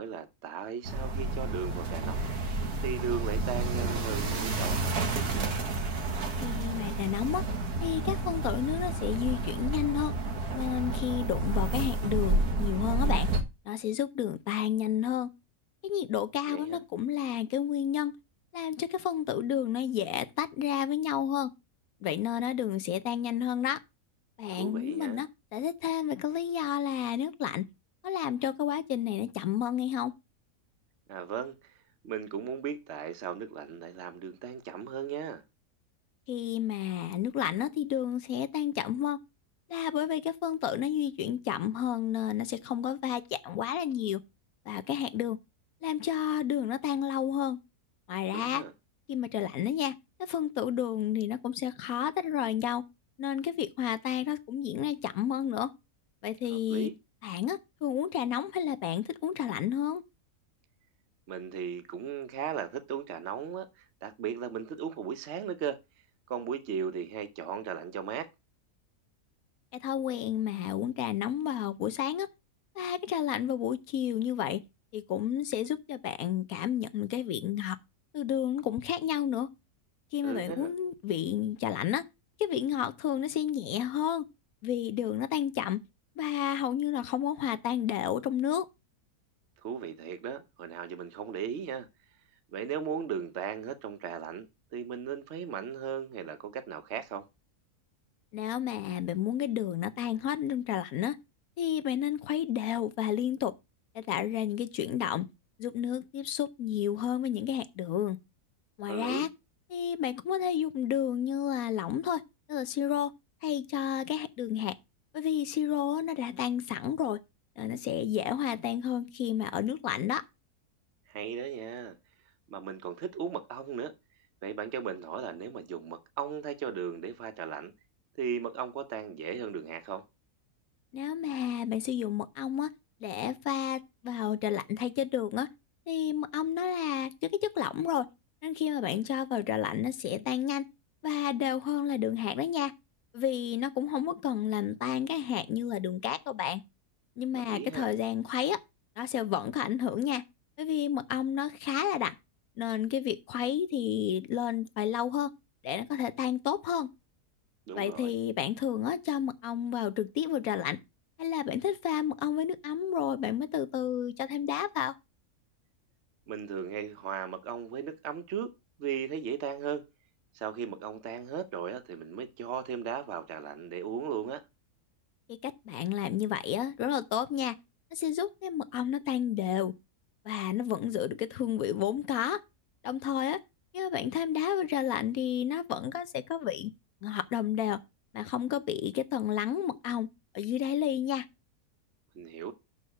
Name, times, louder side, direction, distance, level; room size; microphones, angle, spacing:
voice 1, 0.0-2.4 2.8-5.6 16.5-16.8 24.5-25.2 31.1-31.8 32.0-35.4 48.3-48.7 56.5-56.9 61.3-65.8 66.3-68.3 80.2-80.7 89.6-91.9 92.5-97.2 108.9-109.3 121.1-122.0 122.5-123.9 124.4-127.7 128.2-130.0 147.3-147.9 157.7-158.1 166.3-168.5 168.8-169.8 170.3-174.4 192.1-192.5, right 8 dB, 55° right, 0.9 m, -37 dB
sound 1, 0.8-13.4, right 2 dB, 75° right, 1.8 m, -30 dB
voice 2, 6.4-7.4 7.8-10.1 10.5-13.3 13.7-15.3 15.8-18.1 18.5-21.5 22.0-23.8 24.4-27.7 28.0-30.1 36.3-39.2 39.7-44.2 44.7-45.4 45.8-47.6 48.1-48.6 49.1-49.9 50.2-52.8 53.2-55.7 56.2-56.9 57.2-60.0 69.8-72.3 72.8-74.6 74.9-77.8 78.1-79.5 80.1-82.0 82.4-84.3 84.6-85.8 86.2-88.6 98.3-101.2 101.6-103.5 103.9-105.3 105.6-108.2 108.8-109.3 109.7-112.2 112.5-113.1 113.4-114.7 115.1-117.2 117.6-120.2 130.9-132.7 133.0-135.5 135.9-137.1 137.4-138.1 138.4-140.6 141.0-142.7 143.1-146.6 147.2-148.6 149.0-150.2 150.6-152.1 152.6-155.3 155.6-156.9 157.8-160.8 161.2-165.0 175.3-177.5 177.9-179.7 180.3-182.4 182.8-183.4 183.7-186.7 187.0-187.8 188.1-190.1 190.3-191.2, left 10 dB, 70° left, 1.1 m, -31 dB
6.3 x 5.5 x 6.4 m
omnidirectional pair, 1.6 m